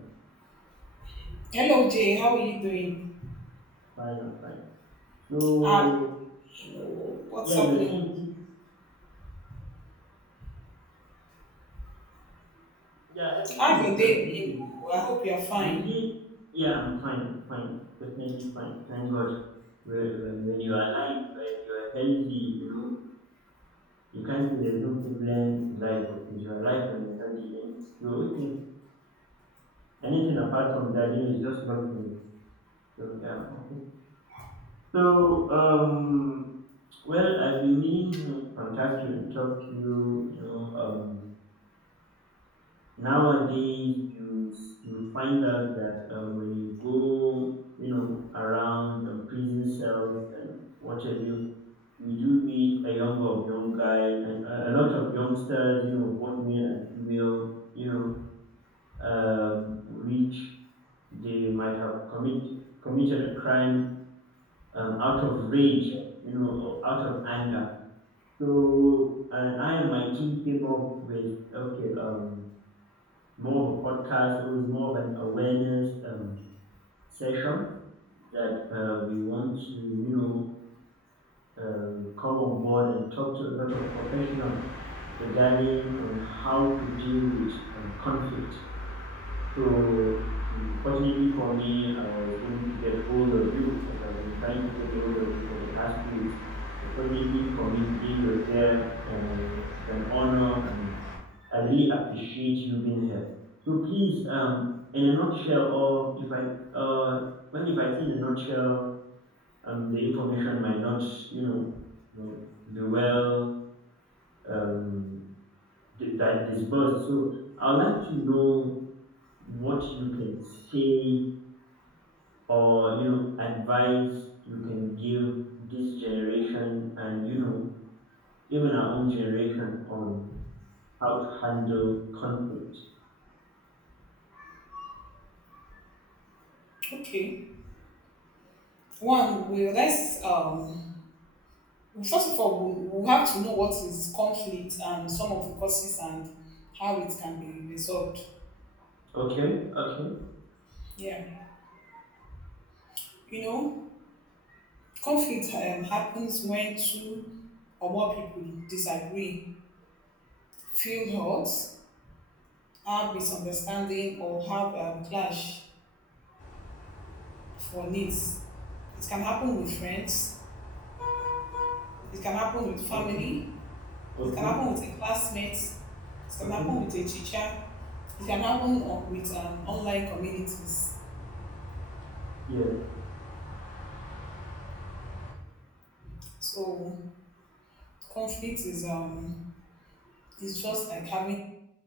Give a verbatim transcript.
Hello, Jay. How are you doing? Fine, I'm fine. Um, So you know, what's yeah, you were happening? saying yeah, everything How's is your day fine. been? Everything is fine. I hope you're The fine. day, yeah, I'm fine. I'm fine. Definitely fine. Thank God. When, when when you're alive, when you're healthy, you know, you can't say there's no problem in life because you're alive and you're healthy. Then you're okay. Anything apart from that, then is just luxury. So yeah, I'm okay. So um, well, I've been meaning to contact you and talk to you. You know, um, nowadays you s- you find out that um, when you go you know around um, prison cells and what have you you do meet a younger of young guys and a, a lot of youngsters, you know both male and female, you know um which they might have commit committed a crime um out of rage, you know or out of anger. So and I and my team came up with, okay, um more of a podcast, or it's more of an awareness um, session that uh, we want to, you know, uh, come on board and talk to a lot of professionals regarding on how to deal with um, conflict. So, mm, fortunately for me, I was able to get hold of you because I've been trying to get hold of you for the past two weeks. So fortunately for me, today you're here. Uh, it's an honor, and I really appreciate you being here. So please, um, in a nutshell, or if I, uh, well, if I say in a nutshell, um, the information might not, you know, you know, be well, um, di- di- disbursed. So I'd like to know what you can say, or you know, advice you can give this generation, and you know, even our own generation on how to handle conflict. Okay. One, well, let's um. First of all, we we have to know what is conflict and some of the causes and how it can be resolved. Okay, okay, Yeah. You know, conflict um, happens when two or more people disagree, feel hurt, have misunderstanding, or have um, clash for needs. It can happen with friends, it can happen with okay, family, it can okay, happen with a classmate, it can okay, happen with a teacher, it can happen on- with um, online communities. yes, So conflict is um is just like having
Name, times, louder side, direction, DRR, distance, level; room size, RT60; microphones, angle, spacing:
voice 1, 1.5-2.9 5.6-5.9 6.5-8.0 13.6-15.8 65.9-66.0 66.6-66.8 134.4-134.9 136.9-137.3 139.0-140.8 141.9-146.2 146.7-148.1 151.0-151.5 153.3-153.7 155.0-157.2 157.8-159.3 160.8-161.6 162.8-165.6 167.7-168.3 169.0-170.3 171.0-173.4 174.4-175.7 176.4-177.5 178.2-180.8 186.4-186.9 188.2-189.3 190.4-191.3, right 1 dB, 5° left, -5 dB, 0.8 m, -29 dB
voice 2, 4.0-4.5 5.3-6.0 7.4-8.2 13.1-14.5 15.6-16.0 16.5-17.7 18.2-19.3 19.8-22.9 24.1-27.7 28.0-28.5 30.0-32.1 33.0-33.6 34.3-34.4 34.9-36.4 37.0-41.2 43.0-44.5 44.8-47.4 47.8-50.5 50.8-51.4 52.0-57.4 57.7-58.1 59.0-60.5 61.1-62.3 62.8-63.8 64.7-65.9 66.2-67.6 68.4-69.0 69.3-72.4 73.4-76.3 77.2-77.6 78.3-80.4 81.6-84.6 85.2-88.4 89.6-90.1 90.5-93.7 94.0-96.2 97.0-99.6 99.9-100.9 101.5-103.2 103.7-104.6 104.9-106.5 106.7-107.2 107.5-108.8 109.6-111.6 112.1-112.3 112.7-113.5 114.4-115.2 116.0-117.2 117.6-118.7 119.5-120.3 120.6-121.2 122.5-124.1 124.4-125.3 125.7-127.6 128.5-130.2 131.0-132.3 149.1-150.1 172.9-173.2 174.2-174.5 176.6-176.7 182.5-182.7, equal, 70° right, -7 dB, 1.0 m, -28 dB
sound 1, 83.7-101.2, left 1 dB, 55° left, 1.0 m, -38 dB
sound 2, 166.4-185.3, left 1 dB, 35° left, 0.5 m, -43 dB
3.1 x 2.8 x 3.5 m, 0.82 s
head